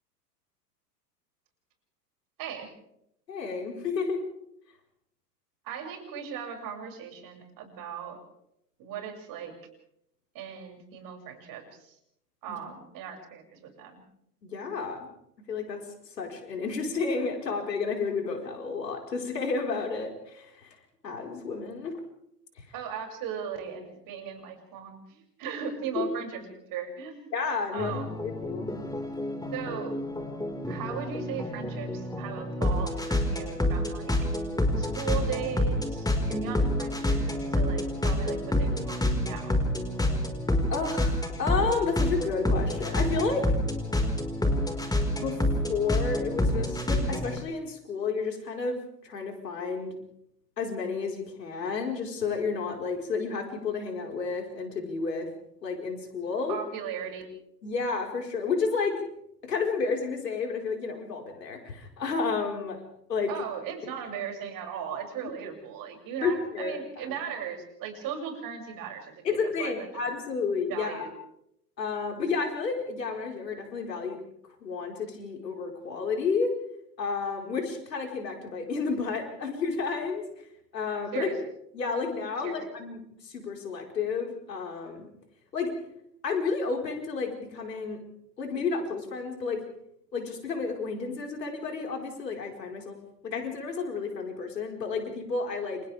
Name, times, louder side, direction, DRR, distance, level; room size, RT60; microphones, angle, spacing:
voice 1, 2.4-2.7 5.6-8.2 8.8-9.5 10.3-11.9 12.4-14.0 22.7-27.3 27.7-28.1 29.5-30.0 30.7-34.2 34.8-39.5 56.5-57.2 63.3-69.2 69.6-69.9 70.7-71.1 81.1-81.3 82.4-82.6, right 7 dB, 45° right, 2 dB, 7.5 m, -37 dB
voice 2, 3.3-4.2 12.5-12.6 14.4-15.1 15.5-20.8 21.0-21.9 22.6-22.7 27.3-27.9 28.2-28.7 36.3-36.5 38.1-38.2 40.7-43.5 45.1-45.4 45.7-48.8 49.0-49.9 50.6-55.3 55.6-56.6 57.6-59.0 59.4-62.8 63.1-63.3 65.2-65.3 66.2-67.2 69.2-71.1 71.8-74.2 74.6-76.5 77.0-80.5 80.7-81.4 81.7-85.1 85.5-85.7 86.2-88.0 88.4-89.6 90.1-93.0 93.2-95.8, left 4 dB, 85° left, 2 dB, 5.2 m, -31 dB
sound 1, 27.8-47.4, left 1 dB, 10° left, 5.3 m, -28 dB
30.0 x 28.0 x 3.6 m, 0.76 s
hypercardioid pair, 95°, 48 cm